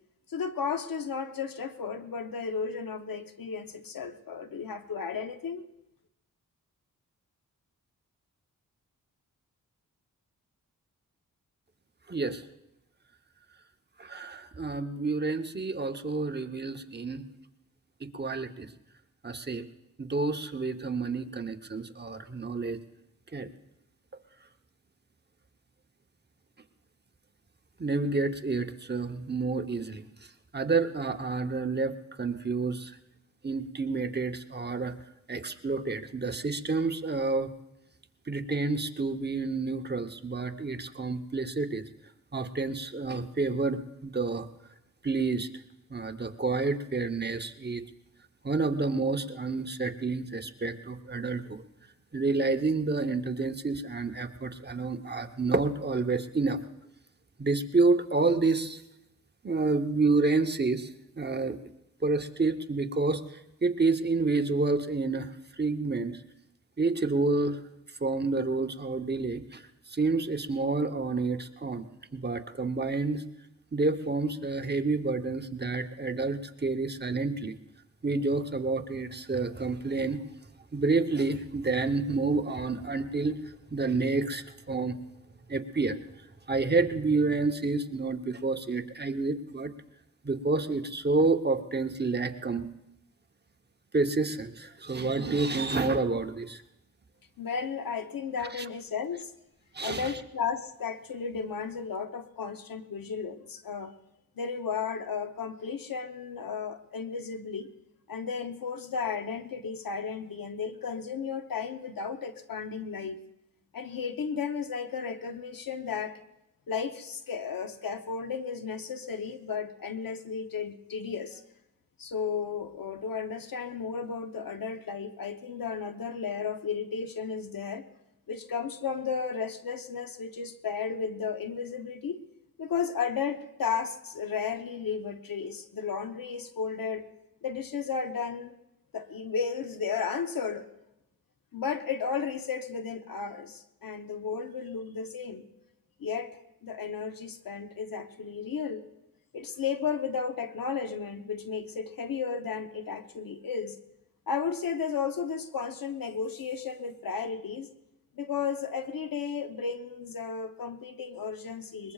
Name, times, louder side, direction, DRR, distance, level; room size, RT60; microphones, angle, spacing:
voice 1, 0.3-5.7 97.4-99.3 99.8-103.9 104.4-107.7 108.1-113.2 113.7-116.2 116.7-121.4 122.0-127.8 128.3-132.2 132.6-137.1 137.4-138.5 138.9-140.7 141.5-145.4 146.0-148.8 149.3-153.8 154.3-157.7 158.1-161.9, left 6 dB, 75° left, 8 dB, 1.0 m, -34 dB
voice 2, 12.1-12.4 14.0-17.3 18.0-18.7 19.2-19.6 20.0-22.8 23.3-23.5 27.8-30.0 30.5-32.9 33.4-34.9 35.3-37.5 38.3-41.8 42.3-44.4 45.0-45.5 45.9-47.8 48.4-51.6 52.1-56.6 57.4-58.8 59.4-60.9 61.2-61.6 62.0-63.2 63.6-65.3 65.6-66.2 66.8-67.6 68.0-69.6 69.9-71.8 72.1-73.2 73.7-77.6 78.0-80.2 80.7-83.4 83.7-84.9 85.5-86.0 86.5-89.7 90.2-92.7 93.9-96.6 98.6-98.7 99.8-100.1, right 3 dB, 30° right, 6 dB, 0.9 m, -29 dB
22.0 x 21.0 x 2.4 m, 0.88 s
cardioid pair, 65°, 35 cm